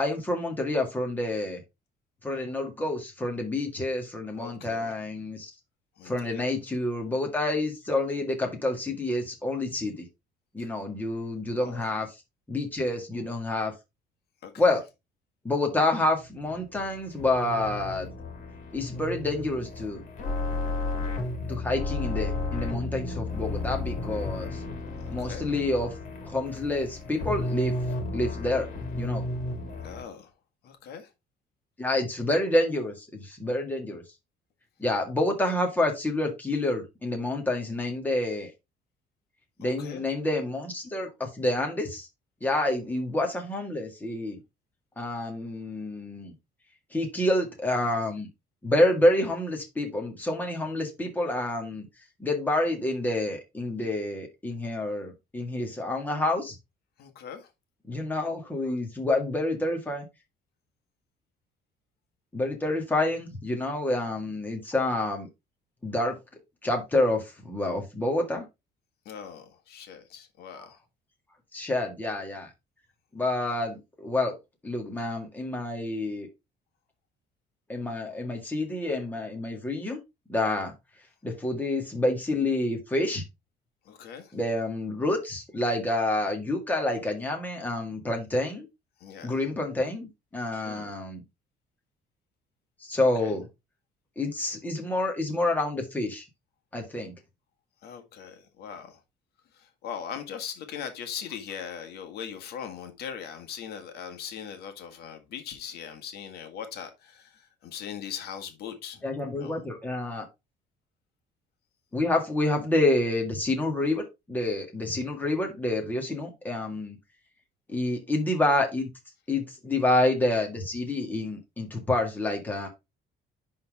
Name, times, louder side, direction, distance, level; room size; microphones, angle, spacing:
voice 1, 0.0-1.6 2.2-5.5 6.0-10.1 10.5-12.1 12.5-13.7 14.6-14.8 15.4-18.1 18.7-20.0 21.5-24.6 25.1-25.9 26.3-27.7 28.1-28.7 28.9-29.2 31.8-34.0 34.8-38.5 39.6-42.1 42.4-44.4 45.0-46.3 46.9-48.3 48.6-51.9 52.2-56.6 57.9-60.1 62.3-65.3 65.8-66.2 66.6-68.4 70.6-70.7 71.5-72.5 73.1-74.4 74.6-76.3 77.7-80.0 80.3-80.7 81.2-83.2 84.3-88.7 89.2-91.2 92.8-93.5 94.2-96.3 96.7-97.1 109.0-110.3 111.9-117.0 117.7-118.9 119.3-122.7, left 1 dB, 10° left, 1.9 m, -28 dB
voice 2, 4.3-4.9 6.0-6.5 10.6-10.7 11.6-11.8 14.4-14.8 25.0-25.5 29.8-30.3 30.6-31.1 39.6-40.1 57.0-57.5 69.1-70.8 83.9-84.4 89.0-89.5 90.6-90.9 93.2-93.4 97.8-99.0 99.5-109.0 109.3-109.6, left 8 dB, 65° left, 1.7 m, -40 dB
sound 1, 16.2-30.0, left 2 dB, 45° left, 2.5 m, -33 dB
10.5 x 3.8 x 3.5 m
cardioid pair, 165°, 18 cm